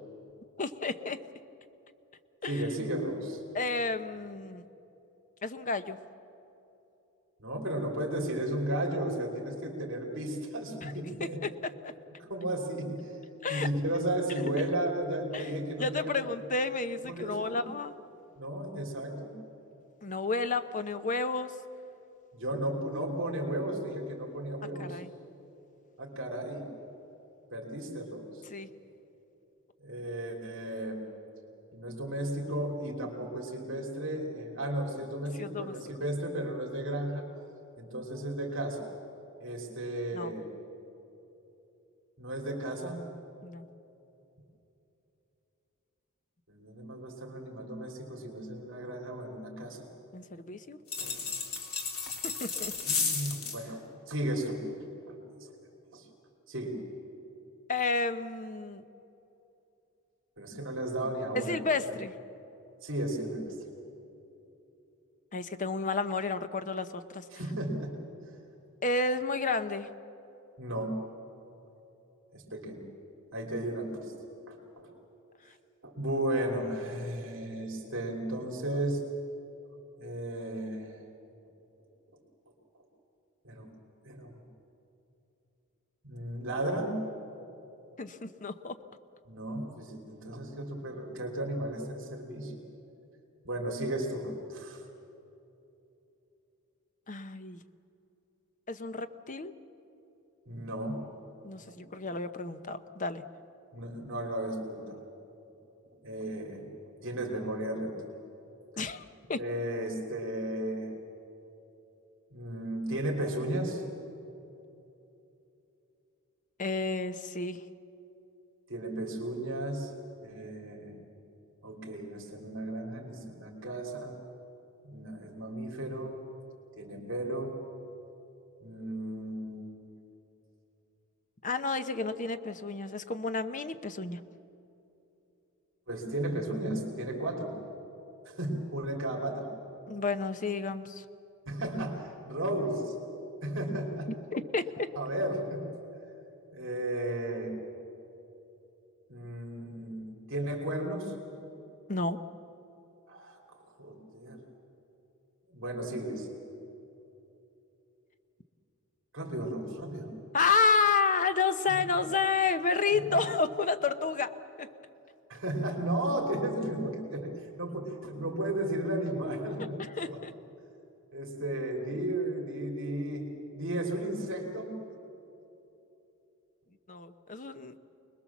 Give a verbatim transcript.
Sigue, síguenos. Em, es un gallo. No, pero no puedes decir es un gallo, o sea, tienes que tener pistas primero. ¿Cómo así? Ni siquiera sabes si vuela, ya te dije que no Ya te vuela. pregunté y me dice Por que no eso. volaba. No, exacto. No vuela, pone huevos. Yo no, no pone huevos, dije que no ponía Ah, huevos. caray. Ah, caray, perdiste, Rose. Sí. Eh, eh, no es doméstico y tampoco es silvestre. Eh, ah, no, sí es Sí, es doméstico porque es doméstico. silvestre, pero no es de granja, entonces es de casa. No, Este, no es de casa. no. ¿Dónde más va a estar un animal doméstico si no es en una granja o en una casa? ¿En servicio? Bueno, sigues tú. Sí, Em, pero es que no le has dado ni a es uno. silvestre. Sí, es silvestre. Ay, es que tengo muy mala memoria, no recuerdo las otras. Es muy grande. No, es pequeño. Ahí te di una pista. Bueno, este, entonces, eh, pero, pero, mm, ¿ladra? No. No, pues entonces, ¿qué otro, perro- qué otro animal está en servicio? Bueno, sigues tú. Ay, ¿es un reptil? No, No sé, yo creo que ya lo había preguntado. Dale. no, no lo habías preguntado. Eh, tienes memoria retentiva. Este, mm, ¿tiene pezuñas? Eh, sí. Tiene pezuñas. eh, ok, no está en una granja, ni está en una casa. No, es mamífero. Tiene pelo. mm, Ah, no, dice que no tiene pezuñas. Es como una mini pezuña. pues tiene pezuñas. Tiene cuatro. Una en cada pata. Bueno, sí, digamos. Rose. A ver. Eh, mm, ¿tiene cuernos? No. Joder. Bueno, sigues. Rápido, Rose, rápido. ¡Ah! No sé, no sé. Me rindo. Una tortuga. No, tienes que- que- no, pu- no puedes decir el animal. Este, di, di, di, di, es un insecto. No, es un,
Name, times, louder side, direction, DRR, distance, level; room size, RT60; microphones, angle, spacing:
voice 1, 0.6-1.2 2.4-2.7 3.5-4.6 5.4-6.0 10.8-10.9 11.2-11.5 11.8-11.9 13.4-13.7 15.3-15.5 15.8-17.9 20.0-21.5 24.8-25.1 28.5-28.7 35.4-35.7 40.1-40.3 43.4-43.7 50.1-50.8 52.2-52.7 57.7-58.8 61.3-62.1 65.3-67.2 68.8-69.9 88.0-88.8 97.1-97.6 98.7-99.5 101.4-103.2 108.8-109.4 116.6-117.6 131.4-134.2 139.9-141.0 144.3-144.9 151.9-152.2 160.3-164.3 164.6-164.7 169.8-170.3 176.9-177.7, left 4 dB, 35° left, 11 dB, 0.9 m, -31 dB
voice 2, 2.5-3.4 7.4-11.4 12.2-13.1 13.5-16.2 17.0-17.6 18.4-19.3 22.3-25.0 26.0-26.6 27.5-28.3 29.8-31.0 31.7-37.2 37.8-38.9 39.4-40.5 42.2-43.0 46.5-49.8 52.8-54.6 55.1-55.5 55.9-56.0 56.5-56.8 60.4-61.9 62.8-63.6 67.3-67.9 70.6-71.0 72.3-72.8 73.3-74.1 74.5-74.9 75.8-79.0 80.0-81.0 83.4-83.7 84.0-84.3 86.0-86.9 89.3-92.6 93.4-94.8 100.5-101.0 103.7-105.0 106.0-106.6 107.0-107.9 109.4-110.9 112.3-113.8 118.7-119.9 120.2-120.9 121.6-124.1 124.8-126.1 126.8-127.5 128.6-129.7 135.9-137.5 138.2-139.5 141.5-142.9 143.4-144.1 144.9-145.7 146.5-147.5 149.1-151.1 153.1-153.4 153.8-154.4 155.5-156.3 159.1-160.1 161.7-161.8 165.3-167.3 167.6-170.2 171.1-173.2 173.5-174.7, right 1 dB, 60° right, 0 dB, 3.1 m, -34 dB
sound 1, 50.9-53.6, left 5 dB, 80° left, 3.3 m, -33 dB
25.5 x 20.5 x 7.3 m, 2.9 s
head